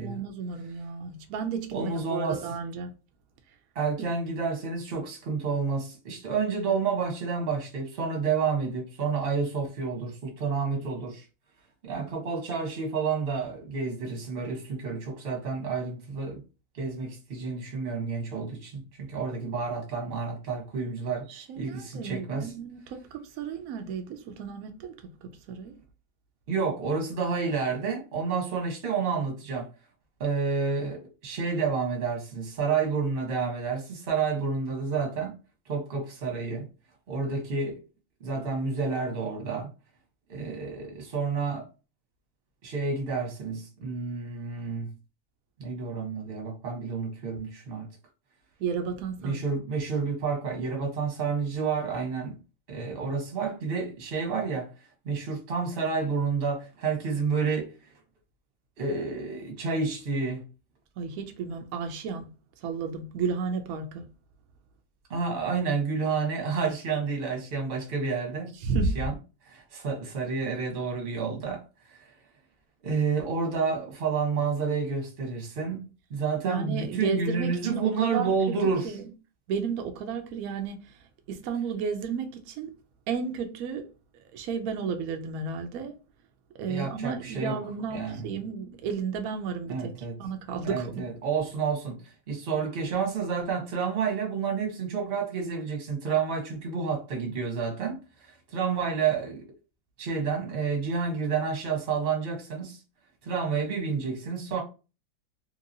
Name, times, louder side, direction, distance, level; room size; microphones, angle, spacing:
voice 1, 0.0-2.9 21.3-25.8 48.6-49.4 61.0-64.1 68.4-69.0 76.4-78.6 78.8-79.1 79.5-82.8 83.1-85.9 86.6-91.1, right 5 dB, 90° right, 0.7 m, -33 dB
voice 2, 1.7-2.4 3.7-11.2 11.8-16.4 16.7-22.5 26.5-29.7 30.2-35.4 35.7-36.7 37.1-37.8 38.2-39.7 40.3-41.7 42.6-44.9 45.6-47.9 49.2-52.4 52.7-54.7 55.0-57.7 58.8-60.4 65.1-68.5 69.0-69.1 69.5-71.6 71.9-72.1 72.8-78.9 86.7-87.5 87.9-88.2 89.7-90.1 90.6-98.0 98.3-99.4 100.0-102.8 103.2-104.6, right 5 dB, 40° right, 1.0 m, -30 dB
2.9 x 2.8 x 2.6 m
omnidirectional pair, 2.1 m